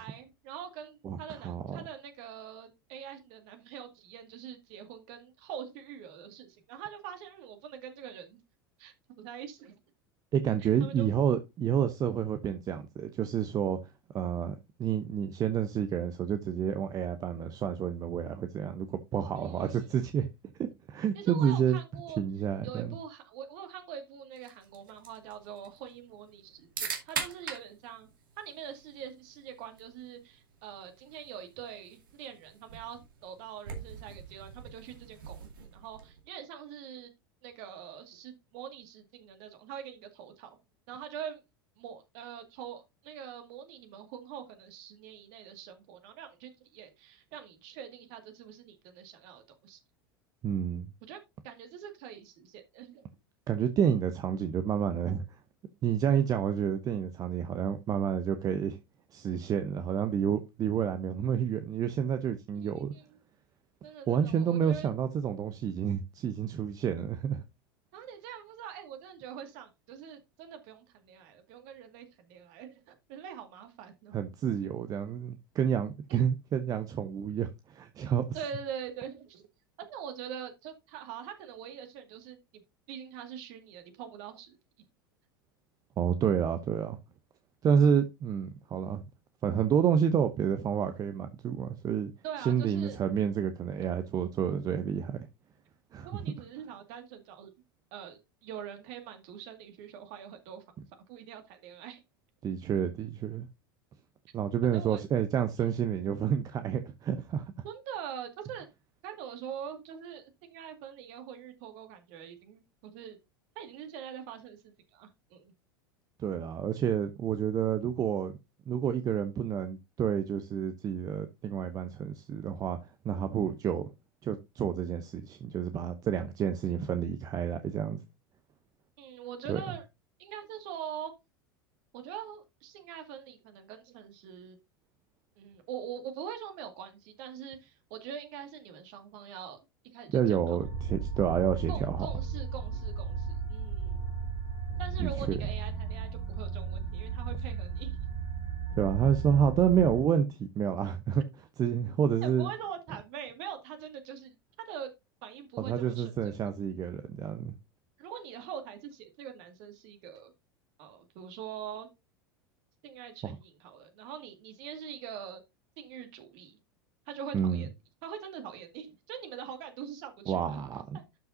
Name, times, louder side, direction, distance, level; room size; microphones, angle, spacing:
voice 1, 0.0-8.4 8.8-9.8 10.6-11.1 19.3-20.0 21.1-22.2 22.6-28.1 28.4-37.1 37.4-40.6 40.9-41.4 41.8-49.8 51.0-53.0 62.6-63.2 63.8-64.9 67.9-74.2 76.1-76.2 78.3-79.5 79.8-82.6 82.9-84.6 92.2-93.0 96.0-97.5 97.9-100.6 101.1-102.0 104.6-105.0 105.6-105.7 107.6-108.7 109.0-113.2 113.6-115.5 129.0-129.8 130.2-131.1 131.9-134.6 135.4-139.6 139.8-140.6 141.7-144.3 144.8-148.0 152.2-154.3 154.7-154.9 155.2-156.4 158.0-160.3 160.8-161.9 162.8-165.4 165.8-166.6 167.1-167.7 168.0-170.6 170.9-171.0, right 8 dB, 50° right, 2.2 m, -44 dB
voice 2, 1.4-1.8 10.3-13.8 14.1-20.3 20.6-21.8 22.2-23.0 50.4-50.9 53.5-55.2 55.8-58.8 59.1-62.9 64.1-67.4 74.1-78.4 86.0-87.0 87.6-89.0 89.4-92.1 92.4-95.3 95.9-96.1 102.4-103.5 104.3-107.4 116.2-118.4 118.7-122.8 123.0-123.9 124.2-128.0 129.5-129.6 140.1-142.1 145.0-145.4 148.8-152.5 155.6-157.5 163.2-163.4 167.3-167.6 170.3-171.0, right 8 dB, 30° right, 0.8 m, -29 dB
sound 1, 24.4-36.3, right 6 dB, 65° right, 2.3 m, -44 dB
sound 2, 140.6-150.0, right 6 dB, 90° right, 3.2 m, -35 dB
12.0 x 5.9 x 2.7 m
figure-of-eight pair, 80°, 12 cm